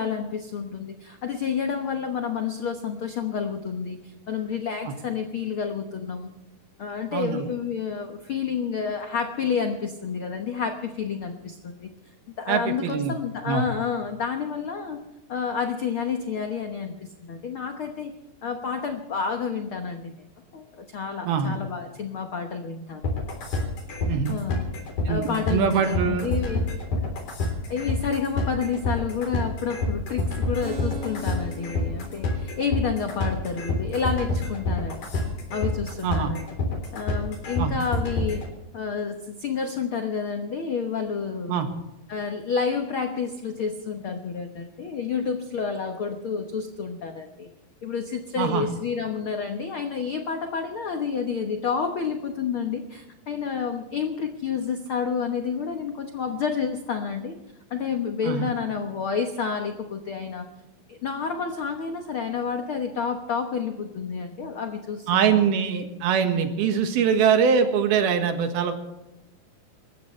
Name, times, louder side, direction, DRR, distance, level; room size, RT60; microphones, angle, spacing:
voice 1, 0.0-6.3 6.8-11.9 12.4-15.0 15.3-16.9 17.2-18.1 18.4-20.1 20.5-23.0 24.3-24.6 25.1-26.7 27.7-35.0 35.5-36.4 36.9-38.4 38.7-41.6 42.1-47.5 47.8-57.3 57.7-60.5 60.9-65.4, left 6 dB, 90° left, 5 dB, 1.1 m, -29 dB
voice 2, 7.1-7.5 12.5-13.2 13.5-13.7 21.3-21.6 24.1-24.4 25.1-26.3 36.0-36.3 37.6-37.8 41.5-41.7 48.4-48.7 58.2-58.5 65.1-68.7, right 7 dB, 90° right, 7 dB, 3.5 m, -23 dB
sound 1, 23.0-38.5, left 2 dB, 55° left, 5.2 m, -27 dB
Keyboard (musical), 30.6-37.9, equal, 60° right, 4.8 m, -44 dB
27.0 x 14.5 x 3.3 m, 1.0 s
omnidirectional pair, 4.3 m